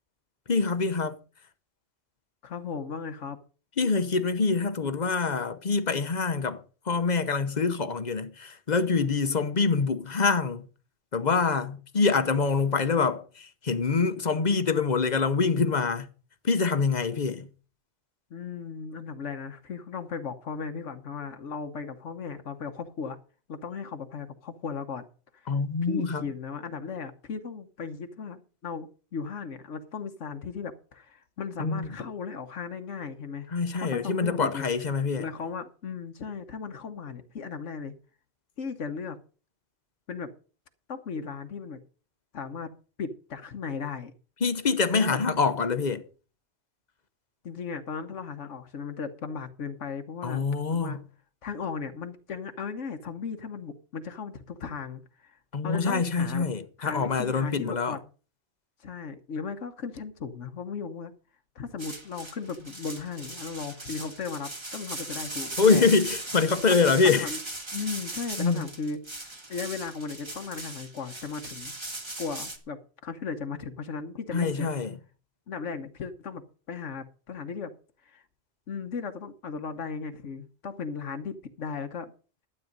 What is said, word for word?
พี่ครับพี่ครับครับผมว่าไงครับพี่เคยคิดไหมพี่ถ้าสมมติว่าพี่ไปห้างกับพ่อแม่กำลังซื้อของอยู่นะแล้วอยู่ดีๆซอมบี้มันบุกห้างแบบว่าพี่อาจจะมองลงไปแล้วแบบเห็นซอมบี้เต็มไปหมดเลยกำลังวิ่งขึ้นมาพี่จะทำยังไงพี่อืมอันดับแรกนะพี่ก็ต้องไปบอกพ่อแม่พี่ก่อนเพราะว่าเราไปกับพ่อแม่เราไปกับครอบครัวเราต้องให้ความปลอดภัยกับครอบครัวเราก่อนอ๋อพี่ครับคิดนะว่าอันดับแรกอะพี่ต้องไปคิดว่าเราอยู่ห้างเนี่ยเราจะต้องมีสถานที่ที่แบบมันสามันมารถเข้าและออกห้างได้ง่ายเห็นไหมใช่ใช่เพราะถ้าซอที่มันจะปลอดภัมบี้มาบุกเนี่ยยใช่ไหมพี่หมายความว่าอืมใช่ถ้ามันเข้ามาเนี่ยพี่อันดับแรกเลยพี่จะเลือกเป็นแบบต้องมีร้านที่มันแบบสามารถปิดจากข้างในได้พี่พี่จะไม่หาทางออกก่อนเลยพี่จริงๆอ่ะตอนนั้นถ้าเราหาทางออกใช่ไหมมันจะลำบากเกินไปเพราะอ๋ว่าพี่มองว่าอทางออกเนี่ยมันยังเอาง่ายๆซอมบี้ถ้ามันบุกมันจะเข้ามาจากทุกทางอ๋อเราจะต้ใช่องใช่ใช่หาแบบทางหาออกมันอาจจะโดนที่หาปิดหมดแล้วที่หลบก่อนใช่หรือไม่ก็ขึ้นชั้นสูงนะเพราะไม่รู้ว่าถ้าสมมติเราขึ้นไปบนห้างแล้วเราเฮลิคอปเตอร์มารับก็มีความเป็นไปได้สูงแต่เฮ้ยเฮลิคอปเตอร์เลยเหรอพี่คำถามอืมใช่แต่อืมคำถามคือระยะเวลาของมันเนี่ยจะต้องนานขนาดไหนกว่าจะมาถึงกว่าแบบความช่วยเหลือจะมาถึงเพราะฉะนั้นพี่จะใช่ใช่ เลือกที่แบบอันดับแรกเนี่ยพี่ต้องแบบไปหาสถานที่ที่แบบ อืมที่เราจะต้องเอาตัวรอดได้ง่ายๆคือต้องเป็นร้านที่ปิดได้แล้วก็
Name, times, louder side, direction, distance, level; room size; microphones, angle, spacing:
voice 1, 0.5-1.2 3.8-6.6 6.9-10.7 11.1-16.1 16.4-17.5 25.5-26.2 31.6-31.9 33.5-35.3 44.4-46.0 50.2-51.0 55.5-58.0 65.6-67.3 68.4-68.7 74.3-74.9, left 4 dB, 40° left, 1.0 m, -25 dB
voice 2, 2.4-3.4 18.3-23.2 23.5-25.0 25.3-25.5 25.9-33.5 33.8-34.7 35.2-37.9 38.6-39.2 40.1-40.3 40.9-41.8 42.3-42.7 43.0-44.1 44.9-45.2 47.4-50.4 50.7-51.0 51.4-55.4 55.6-56.5 56.8-58.0 58.8-61.1 61.5-65.9 66.7-67.4 67.7-71.7 72.2-72.8 73.0-74.7 75.5-77.7 78.0-78.2 78.7-82.1, left 5 dB, 80° left, 1.4 m, -36 dB
sound 1, 61.8-72.6, right 2 dB, 25° right, 1.6 m, -38 dB
12.5 x 8.8 x 5.3 m
omnidirectional pair, 1.2 m